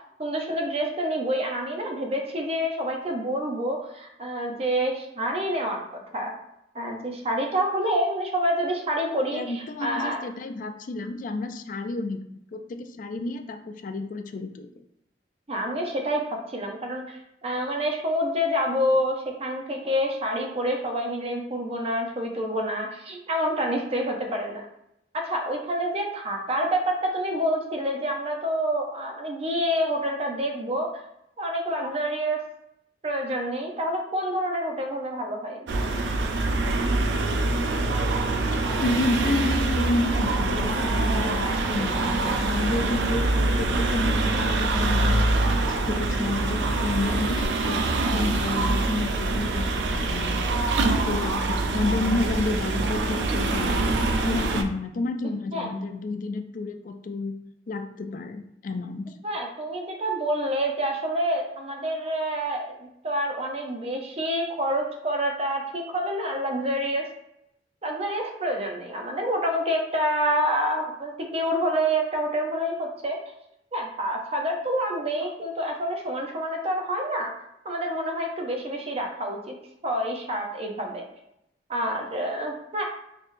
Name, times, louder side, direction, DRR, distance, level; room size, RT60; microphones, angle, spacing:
voice 1, 0.2-6.3 6.7-10.2 15.5-16.2 16.5-24.7 25.2-30.9 31.4-32.4 33.0-35.7 55.5-55.7 59.2-67.1 67.8-73.2 73.7-77.3 77.6-79.5 79.8-81.1 81.7-82.8, equal, 35° right, 1 dB, 0.7 m, -27 dB
voice 2, 9.3-12.2 12.5-14.7 38.7-43.2 43.6-47.8 48.1-50.5 51.0-57.4 57.7-59.1, left 2 dB, 50° left, 7 dB, 0.4 m, -30 dB
Ambience Downtown Mokpo Bus Stop, 35.7-54.6, right 2 dB, 80° right, 0.5 m, -24 dB
4.2 x 3.1 x 2.6 m, 0.80 s
head